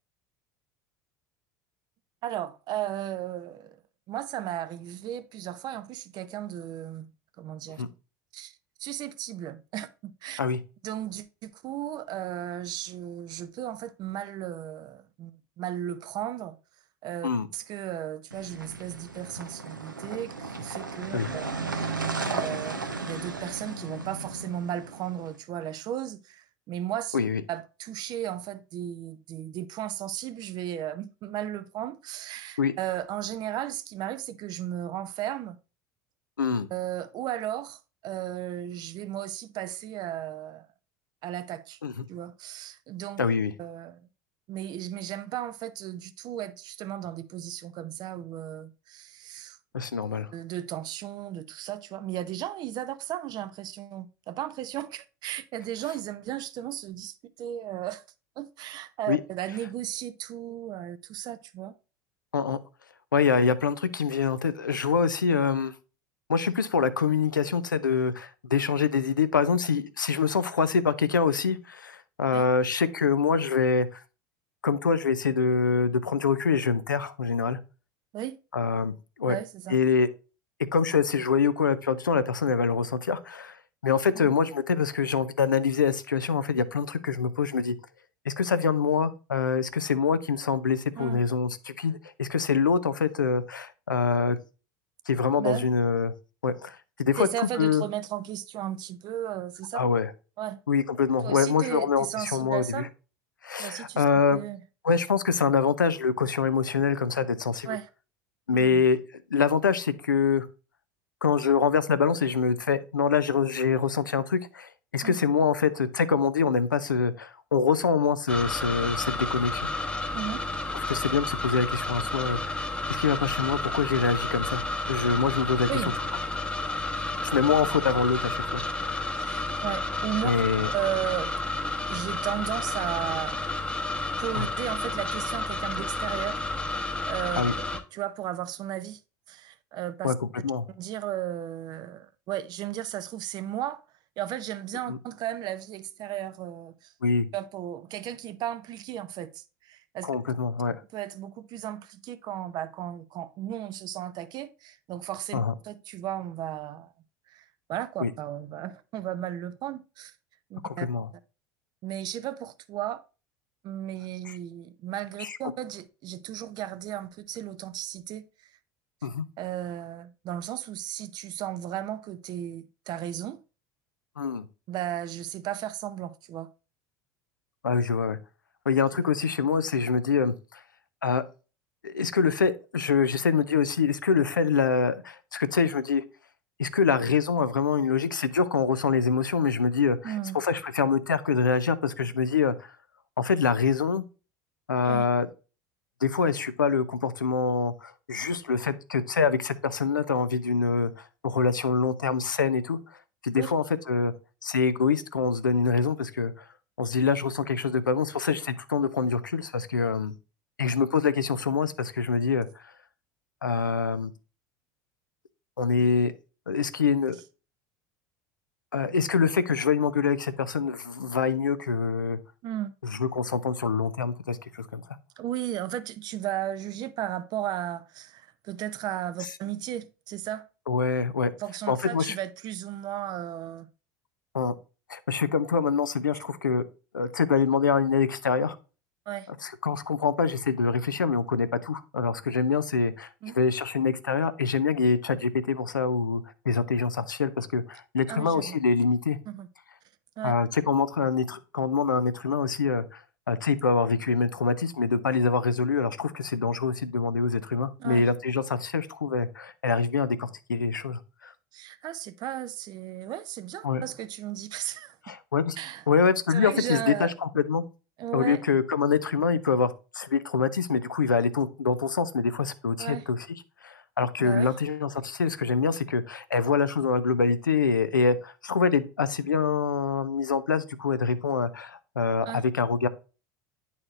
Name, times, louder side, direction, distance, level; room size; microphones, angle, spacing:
voice 1, 2.2-3.8 4.1-7.1 7.4-7.8 8.3-8.5 8.8-10.4 10.8-16.6 17.0-27.2 27.5-35.6 36.7-40.7 41.2-41.8 42.1-43.2 43.6-44.1 44.5-49.6 50.3-58.0 58.4-61.7 72.3-72.5 78.1-78.4 79.3-79.8 84.1-84.3 91.0-91.2 95.4-95.7 97.2-99.8 100.4-100.6 101.2-102.9 103.6-104.0 104.3-104.6 107.6-107.9 108.5-108.8 115.0-115.2 120.1-120.4 125.7-125.9 127.3-127.8 129.2-130.3 130.7-131.3 131.9-133.4 134.2-136.4 136.7-137.4 137.9-139.0 139.3-140.1 140.8-143.8 144.2-146.9 147.3-150.1 150.9-156.9 157.3-160.1 160.5-160.9 161.8-163.0 163.6-168.3 169.4-173.4 174.7-176.5 178.9-179.1 190.0-190.4 194.8-195.1 203.4-203.5 222.4-222.7 225.2-230.5 231.4-233.7 239.1-239.3 243.2-243.4 248.1-248.6 249.3-249.5 250.2-250.3 257.8-258.1 261.5-265.0 265.6-265.8 266.3-267.1 268.0-268.4 272.8-273.1 274.2-274.5 282.2-282.4, right 12 dB, 45° right, 0.5 m, -35 dB
sound 1, 18.3-25.3, right 4 dB, 85° right, 0.6 m, -35 dB
voice 2, 36.4-36.7 41.8-42.0 43.2-43.5 49.7-50.3 59.1-59.2 62.3-62.6 63.1-65.7 66.3-74.0 74.6-77.6 78.5-78.9 79.2-79.4 79.7-80.1 80.6-83.6 83.8-87.8 88.3-94.4 95.1-96.1 96.4-97.8 99.7-100.1 100.7-102.8 103.4-104.4 104.8-107.8 108.5-109.0 109.3-110.5 111.2-119.7 120.7-125.8 127.2-129.3 130.2-130.7 134.4-134.5 137.4-137.5 140.0-140.7 144.9-145.0 147.0-147.3 150.0-150.8 155.3-155.5 158.0-158.1 160.6-161.1 164.3-164.4 165.2-165.4 169.0-169.3 174.2-174.4 177.6-178.2 178.7-180.6 181.0-181.2 181.8-186.0 186.6-192.5 193.2-194.0 194.7-195.3 196.0-200.9 201.2-202.8 203.2-204.1 204.4-206.3 206.8-210.1 210.6-212.5 213.4-214.1 215.6-216.1 216.5-217.2 218.7-222.2 222.8-224.8 230.7-231.3 231.7-232.2 234.3-234.5 234.9-236.7 236.9-238.6 239.3-243.1 243.3-249.2 250.2-253.0 253.3-261.3 263.6-263.8 265.1-265.6 265.9-267.6 268.1-273.2 273.6-282.9, left 5 dB, 85° left, 0.4 m, -25 dB
sound 2, 118.3-137.8, left 2 dB, 10° left, 0.8 m, -31 dB
9.6 x 4.2 x 2.4 m
figure-of-eight pair, 70°, 10 cm